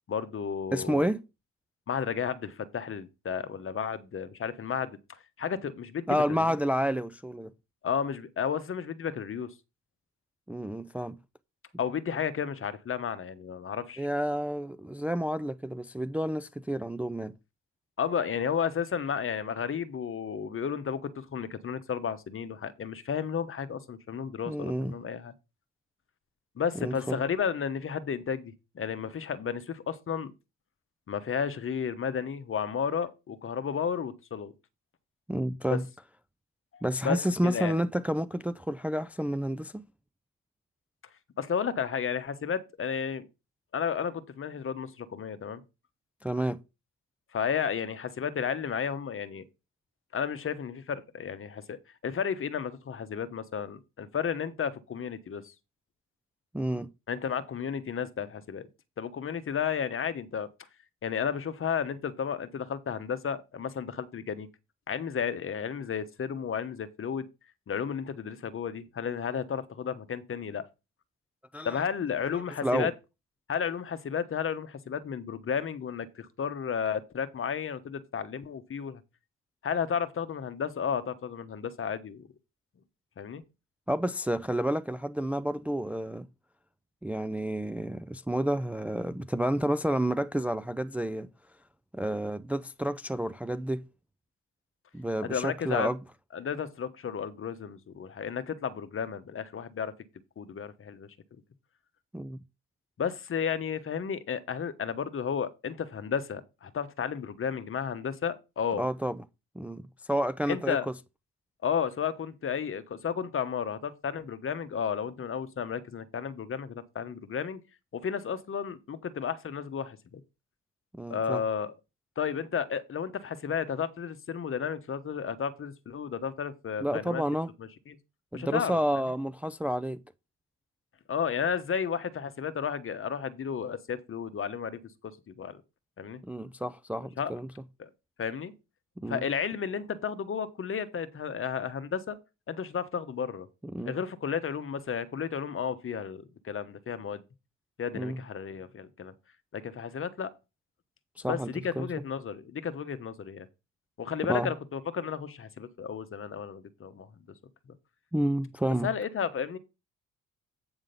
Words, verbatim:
برضو. اسمه ايه؟ معهد رجاء عبد الفتاح للت... ولا معهد مش عارف المعهد، حاجه ت... مش بيدي اه المعهد بكالوريوس. العالي والشغل ده. اه مش ب... هو اصلا مش بيدي بكالوريوس، امم فاهم. او بيدي حاجه كده مش عارف لها معنى يعني، ما هي اعرفش. زي معادلة كده، بس بيدوها لناس كتير عندهم يعني. اه بقى يعني هو اساسا مع... يعني مع غريب، وبيقولوا انت ممكن تدخل ميكاترونكس اربع سنين وح... يعني مش فاهم لهم حاجه اصلا، مش فاهم لهم دراسه ولا فاهم امم لهم اي حاجه. بس أمم، بس فاهم. غريبه ان إن في حد انتاج دي يعني، ما فيش حد بني سويف اصلا، ما فيهاش غير مدني وعماره وكهرباء باور واتصالات. أمم، فاهم. بس بس بس حاسس كده مثلا ان يعني. انت كان ممكن تدخل حاجة احسن من هندسة. اصل اقول لك على حاجه يعني حاسبات يعني، انا انا كنت في منحه رواد مصر الرقميه تمام. تمام. فهي يعني حاسبات العيال اللي معايا هم يعني، انا مش شايف ان في فرق يعني حاسب. الفرق في ايه لما تدخل حاسبات مثلا؟ الفرق ان انت في الكوميونتي بس، امم يعني انت معاك كوميونتي ناس بتاعت حاسبات. طب الكوميونتي ده يعني عادي انت، يعني انا بشوفها ان انت طبعا انت دخلت هندسه مثلا، دخلت ميكانيكا، علم زي علم زي السيرمو وعلم زي الفلويد، العلوم اللي انت بتدرسها جوه دي، هل هل هتعرف تاخدها في مكان تاني؟ لا. ده اللي طب انا كنت هل بقوله علوم في الاول. حاسبات هل علوم حاسبات هل علوم حاسبات من بروجرامنج وانك تختار آه، تراك معين وتبدا تتعلمه وفيه، هل هتعرف تاخده من هندسه؟ اه هتعرف تاخده من هندسه عادي و... فاهمني. اه بس خلي بالك لحد ما برضو آه يعني اسمه ايه ده، آه بتبقى انت مثلا مركز على حاجات زي داتا ستراكشر والحاجات دي ب- هتبقى مركز بشكل على اكبر. داتا ستراكشر والجوريزمز والحقيقة انك تطلع بروجرامر من الاخر، واحد بيعرف يكتب كود وبيعرف يحل مشاكل وكده. مم. بس يعني فاهمني، آه، هل انا برضو هو انت في هندسه هتعرف تتعلم بروجرامنج مع هندسه؟ اه اه. طبعا. مم. سواء كانت اي انت قسم. اه سواء كنت اي سواء كنت عماره هتعرف تتعلم بروجرامنج، اه لو انت من اول سنه مركز انك تتعلم بروجرامنج هتعرف تتعلم بروجرامنج. وفي ناس اصلا ممكن تبقى احسن من ناس جوه حاسبات. مم. فاهم. آه طيب انت لو انت في حاسبات هتعرف تدرس ثيرموداينامكس، هتعرف تدرس فلويد، هتعرف تعرف لا طبعا كاينماتكس اه وماشينز؟ مش الدراسة هتعرف فاهمني. منحصرة عليك. اه يعني انا ازاي واحد في حاسبات اروح أج- اروح اديله اساسيات فلويد واعلمه عليه فيسكوسيتي وعلم، فاهمني. مم. صح صح مش ه... الكلام صح. فاهمني. مم. فالعلم اللي انت بتاخده جوه الكليه بتاعت ه- هندسه انت مش هتعرف تاخده بره، مم. غير في كليات علوم مثلا. يعني كليه علوم اه فيها الكلام ده، فيها مواد، فيها ديناميكا مم. حراريه وفيها الكلام، لكن في حاسبات لا. صح بس انت دي كانت بتتكلم وجهة صح. نظري دي كانت وجهة نظري يعني. وخلي بالك انا اه. كنت بفكر ان انا اخش حاسبات في اول زمان اول ما جبت مجموع هندسه وكده، مم. بس انا فاهمك. لقيتها فاهمني.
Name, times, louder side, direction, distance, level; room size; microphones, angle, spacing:
voice 1, 0.1-1.1 1.9-5.0 5.4-6.4 7.8-9.5 11.8-14.1 18.0-25.3 26.6-30.3 31.1-34.5 35.7-35.8 36.7-37.2 37.4-37.7 41.4-43.3 43.7-45.6 47.3-49.4 50.1-51.8 52.0-55.5 57.1-58.7 59.0-60.5 61.0-64.5 64.9-67.3 67.7-70.6 71.6-72.9 73.5-79.0 79.6-82.3 83.2-83.4 95.3-95.9 96.3-99.9 100.4-101.1 103.0-108.8 110.5-110.9 111.6-117.6 117.9-120.2 121.1-121.7 122.2-127.2 127.9-128.0 128.3-128.7 131.1-134.8 135.4-135.6 136.0-136.2 137.2-137.3 137.8-137.9 138.2-138.5 139.1-142.2 142.5-143.5 143.8-147.2 147.8-149.1 149.5-150.3 151.2-153.5 154.0-157.1 158.8-159.6, left 7 dB, 45° left, 1.2 m, -32 dB
voice 2, 0.7-1.2 6.1-7.5 10.5-11.2 14.0-17.3 24.5-24.9 26.7-27.2 35.3-35.9 36.8-39.8 46.2-46.6 56.5-56.9 71.5-71.8 72.6-72.9 83.9-86.3 87.0-91.3 91.9-93.8 94.9-96.0 102.1-102.4 108.8-109.2 109.6-109.8 110.1-110.9 120.9-121.4 126.8-127.5 128.3-130.0 136.2-137.5 139.0-139.2 143.6-144.0 147.9-148.2 151.2-151.9 154.3-154.5 158.1-158.9, right 1 dB, 5° right, 0.4 m, -30 dB
8.9 x 3.7 x 6.7 m
cardioid pair, 90°, 30 cm